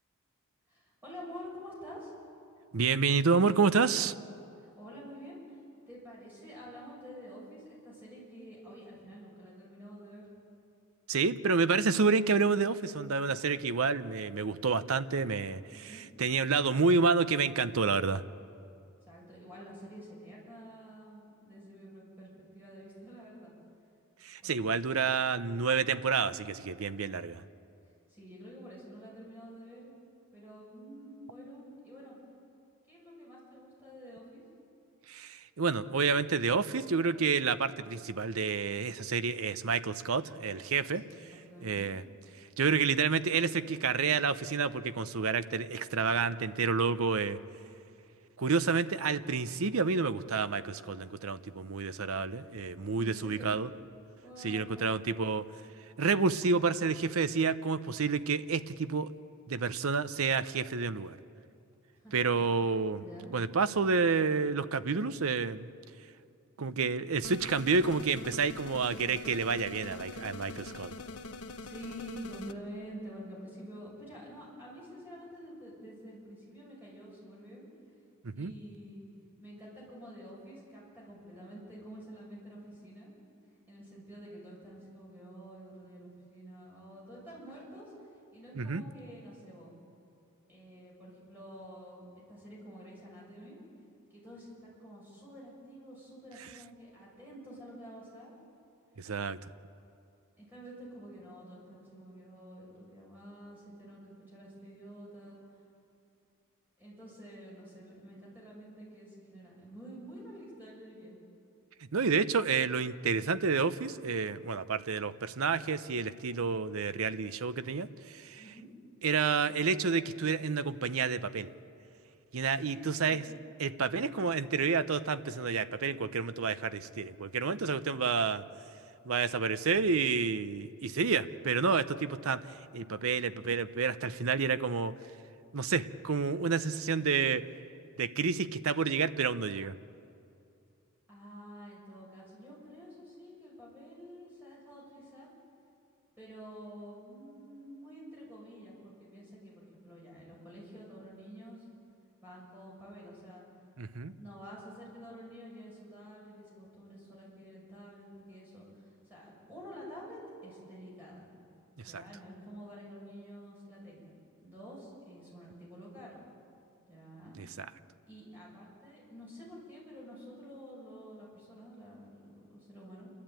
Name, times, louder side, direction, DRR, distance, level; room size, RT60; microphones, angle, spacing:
voice 1, 0.7-2.1 4.6-5.6 5.9-10.3 15.7-16.1 19.0-23.5 24.4-24.6 27.8-29.9 30.3-32.1 32.9-34.4 41.0-41.9 53.0-53.5 54.2-54.9 61.9-63.3 71.6-77.6 78.3-79.0 79.4-83.2 83.7-89.7 90.5-93.6 94.1-98.3 100.4-105.4 106.8-111.2 118.4-118.7 122.6-123.2 141.1-145.4 146.2-151.6 152.2-153.4 154.2-161.3 161.8-164.1 164.4-166.2 166.9-167.4 168.1-173.1, equal, 10° right, -6 dB, 6.6 m, -49 dB
voice 2, 2.7-4.1 11.1-18.2 24.2-27.4 35.1-41.3 41.6-42.0 42.6-47.4 48.4-53.7 54.4-55.5 56.0-59.1 59.5-61.2 62.1-63.0 63.3-65.7 66.6-70.9 78.2-78.5 88.6-88.8 99.0-99.4 111.9-118.4 119.0-121.5 122.3-123.2 123.6-128.4 129.0-132.4 132.7-134.9 135.5-137.5 138.0-139.7 153.8-154.1 161.9-162.0 167.4-167.7, right 5 dB, 75° right, 14 dB, 0.7 m, -29 dB
sound 1, 67.2-72.5, left 3 dB, 90° left, 0.9 m, -44 dB
29.0 x 12.0 x 9.0 m, 2.6 s
head